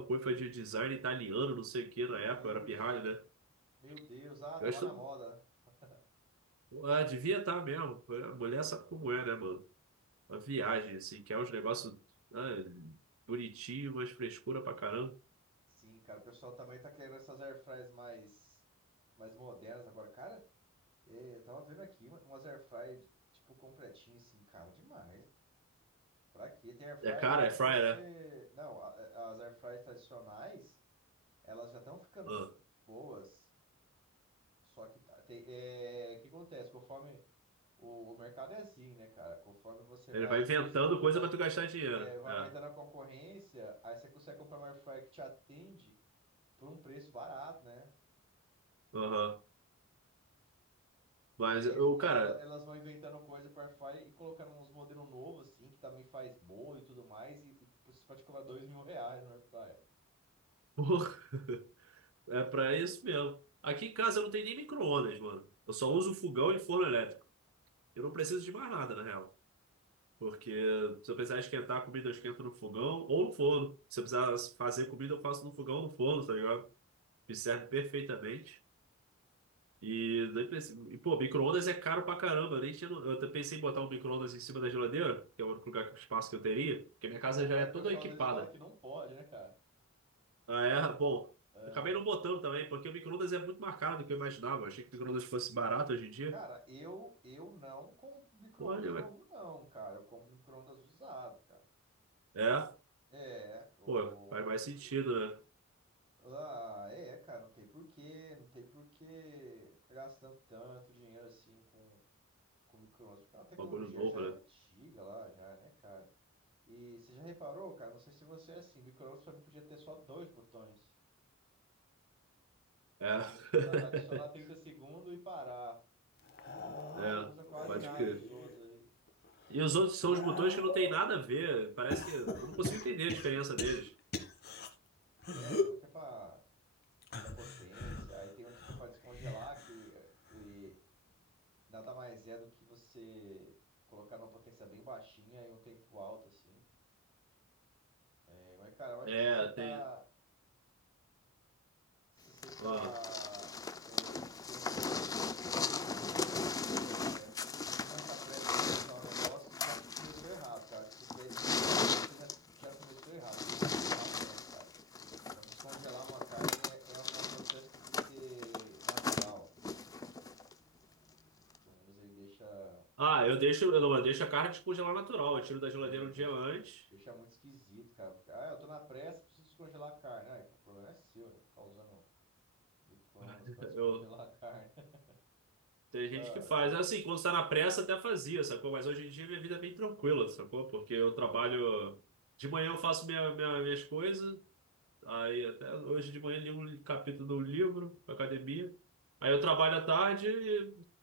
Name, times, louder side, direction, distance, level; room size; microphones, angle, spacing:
voice 1, 0.0-3.2 4.6-5.0 6.7-9.6 10.3-12.0 12.3-13.0 13.3-15.1 27.0-28.1 32.3-32.5 40.1-42.5 48.9-49.4 51.4-52.4 60.8-61.7 62.3-67.2 68.0-69.3 70.2-76.7 77.3-78.6 79.8-88.5 90.5-91.3 91.7-96.4 98.6-99.1 102.3-102.8 103.9-105.4 113.6-114.4 123.0-124.3 126.9-127.3 127.7-128.2 129.5-133.9 149.1-149.8 152.6-152.9 173.0-176.8 183.2-184.1 185.9-192.0 192.4-194.4 195.0-198.7 199.2-200.8, right 4 dB, 85° right, 0.9 m, -35 dB
voice 2, 2.1-2.7 3.8-5.4 5.9-6.0 15.8-18.6 19.2-20.4 21.1-23.0 23.5-25.3 26.3-30.8 31.4-32.4 32.9-33.4 34.6-37.2 37.8-40.7 41.1-41.3 41.9-45.9 46.6-47.9 51.4-57.5 57.8-59.8 87.2-89.5 91.5-92.0 96.3-101.6 103.1-104.4 104.8-104.9 106.2-112.0 112.7-116.1 116.7-120.9 123.3-125.8 127.1-128.9 135.3-136.4 137.1-140.7 141.7-143.5 143.9-146.6 148.3-149.1 149.6-150.0 152.2-153.5 153.8-155.4 156.6-157.3 157.7-164.7 165.4-169.5 171.7-172.8 175.8-176.3 176.9-182.0 182.9-184.8 186.1-186.8, right 1 dB, 25° right, 3.1 m, -49 dB
Help Me, 126.2-128.6 129.1-131.0 131.9-134.7 135.2-135.8 137.0-139.9 140.3-140.7 141.8-141.9, left 2 dB, 50° left, 1.5 m, -41 dB
sound 1, 152.4-170.5 171.6-171.7, left 4 dB, 15° left, 0.4 m, -38 dB
12.0 x 10.0 x 2.3 m
head